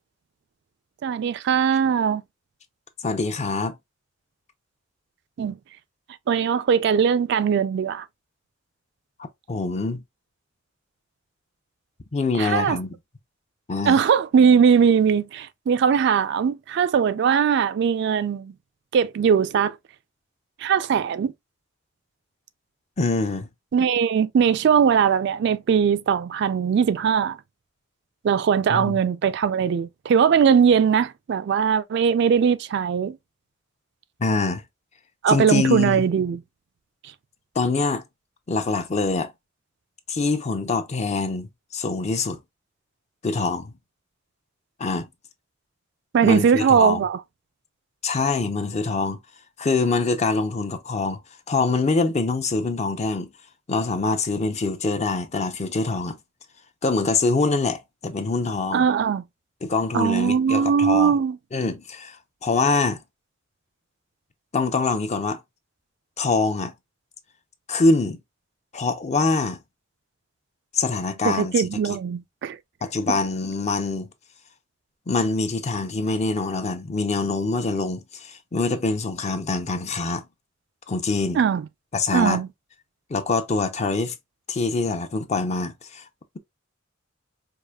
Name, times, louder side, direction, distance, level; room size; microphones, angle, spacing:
voice 1, 1.0-2.2 5.4-5.6 6.3-8.1 12.4-12.8 13.8-18.5 18.9-19.8 20.6-21.3 23.7-27.4 28.2-33.2 35.2-36.4 46.1-47.2 58.7-59.2 59.9-61.4 71.2-72.6 73.1-73.2 81.4-81.6 82.1-82.5, right 7 dB, 60° right, 0.3 m, -20 dB
voice 2, 3.0-3.7 9.5-10.0 12.1-12.9 13.7-14.0 23.0-23.5 28.7-29.0 34.2-34.6 35.3-36.1 37.6-38.0 38.5-39.3 40.1-42.4 43.2-43.7 44.8-45.1 46.2-47.0 48.0-49.2 49.6-51.2 51.5-53.3 53.7-56.2 56.8-58.9 59.6-61.2 61.5-62.2 62.4-63.0 64.5-65.4 66.2-66.7 67.7-68.2 68.7-69.6 70.7-71.5 72.8-74.1 75.1-80.2 80.9-81.4 81.9-82.4 83.1-84.1 84.5-86.0, left 3 dB, 35° left, 0.5 m, -24 dB
4.7 x 2.4 x 2.2 m
head